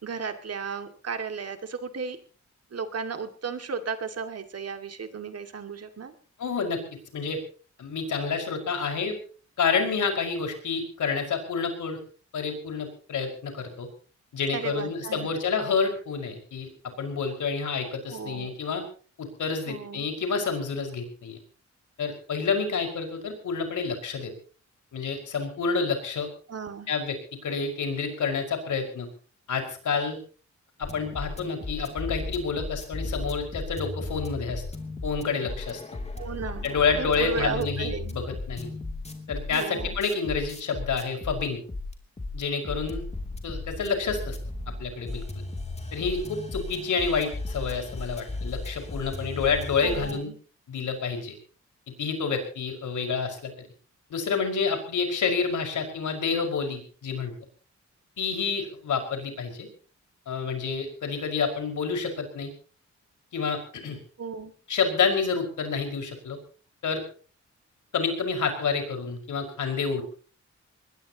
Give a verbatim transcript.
घरातल्या, कार्यालयात असं कुठेही लोकांना उत्तम श्रोता कसं व्हायचं याविषयी तुम्ही काही सांगू शकणार? हो, हो. नक्कीच. म्हणजे मी चांगला श्रोता आहे, कारण मी ह्या काही गोष्टी करण्याचा पूर्णपूर परिपूर्ण प्रयत्न करतो. अरे वाह! जेणेकरून छान. समोरच्याला हर्ट होऊ नये, की आपण बोलतोय आणि हा ऐकतच हो, नाहीये किंवा उत्तरच देत हो. नाहीये किंवा समजूनच घेत नाहीये. तर पहिलं मी काय करतो, तर पूर्णपणे लक्ष देतो. म्हणजे संपूर्ण लक्ष हां. त्या व्यक्तीकडे केंद्रित करण्याचा प्रयत्न. आजकाल आपण पाहतो ना, की आपण काहीतरी बोलत असतो आणि समोरच्याचं डोकं फोनमध्ये असतं. फोनकडे लक्ष असतं. हो ना. त्या डोळ्यात डोळे भरपूर वेळा होतं घालूनही हे. बघत नाही. तर त्यासाठी हो. पण एक इंग्रजीत शब्द आहे फबिंग. जेणेकरून तो त्याचं लक्षच नसतं आपल्याकडे बिलकुल. तर ही खूप चुकीची आणि वाईट सवय असं मला वाटतं. लक्ष पूर्णपणे डोळ्यात डोळे घालून दिलं पाहिजे. कितीही तो व्यक्ती अ, वेगळा असला तरी. दुसरं म्हणजे आपली एक शरीर भाषा किंवा देहबोली जी म्हणतो, तीही वापरली पाहिजे. अ, म्हणजे कधी-कधी आपण बोलू शकत नाही किंवा हो. शब्दांनी जर उत्तर नाही देऊ शकलो, तर कमीत कमी हातवारे करून किंवा खांदे ओढून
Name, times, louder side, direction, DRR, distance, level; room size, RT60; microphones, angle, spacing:
voice 1, 0.0-2.2 2.7-6.1 14.5-15.3 18.1-18.5 19.7-20.0 26.5-26.9 36.2-36.7 36.9-38.1 39.5-40.0 49.8-50.3 64.2-64.5, right 5 dB, 55° right, 7 dB, 2.3 m, -34 dB
voice 2, 6.4-6.8 7.1-7.4 7.8-9.2 9.6-12.0 12.3-13.9 14.3-16.7 17.0-18.8 19.2-21.4 22.0-24.3 24.9-26.3 26.9-27.2 27.4-29.1 29.5-30.2 30.8-34.6 35.0-35.8 36.6-38.7 39.3-41.6 42.3-43.1 43.4-44.4 44.8-45.2 45.9-50.3 50.7-51.4 51.9-53.5 54.1-57.3 58.2-59.7 60.3-62.5 63.3-64.0 64.7-66.4 66.8-67.0 67.9-70.0, left 5 dB, 85° left, 4 dB, 5.4 m, -28 dB
sound 1, 30.8-50.2, left 2 dB, 20° left, 3.0 m, -36 dB
22.5 x 20.0 x 3.0 m, 0.40 s
wide cardioid pair, 125°, 29 cm